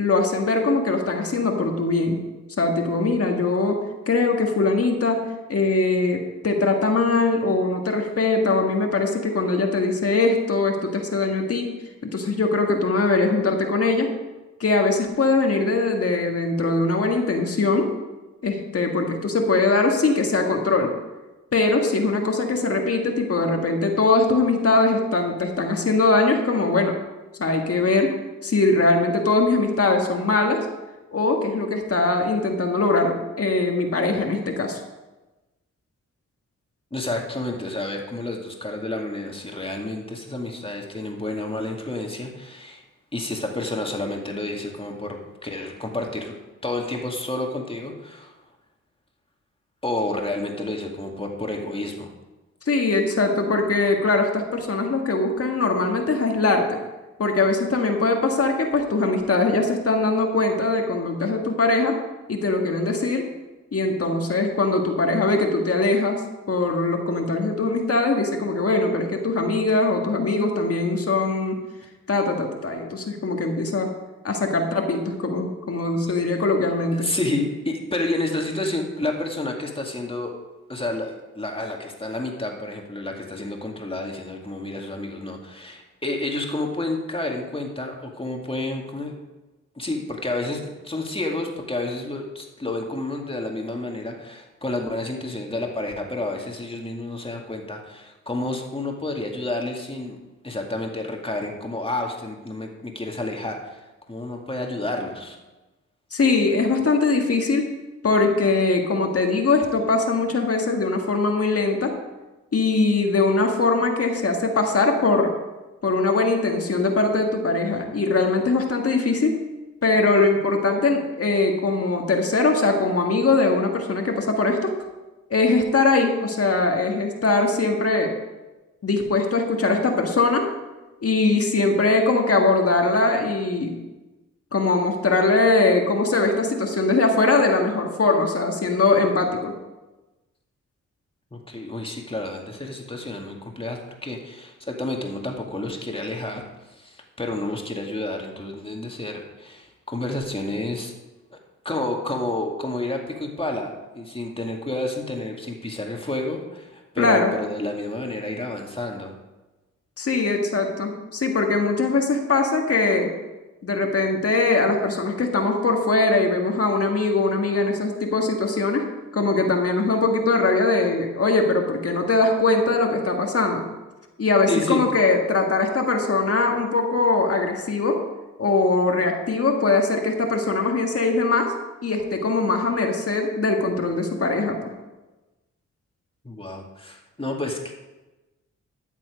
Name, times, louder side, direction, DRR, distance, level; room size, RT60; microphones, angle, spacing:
voice 1, 0.0-2.2 2.6-11.7 12.0-14.1 14.6-17.9 18.4-20.9 21.5-26.9 27.4-28.1 28.4-30.6 31.1-34.8 52.7-56.8 57.2-62.0 62.3-63.3 63.7-71.6 72.1-73.9 74.2-77.1 106.1-107.7 108.0-111.9 112.5-115.3 115.8-119.3 119.8-124.7 125.3-128.1 128.8-130.4 131.0-133.7 134.5-139.5 157.0-157.3 160.0-163.1 163.6-168.9 169.1-173.6 174.2-178.0 178.4-181.5 181.8-184.7, left 3 dB, 50° left, 3 dB, 1.7 m, -21 dB
voice 2, 36.9-42.8 43.1-46.3 46.6-48.3 49.8-52.1 76.9-80.4 80.7-89.1 89.8-100.2 100.4-103.8 104.1-105.4 141.3-150.9 151.3-151.4 151.6-159.1 174.5-174.8 186.2-187.8, left 2 dB, 20° left, 2 dB, 2.2 m, -30 dB
13.5 x 7.3 x 5.1 m, 1.1 s
cardioid pair, 70°, 29 cm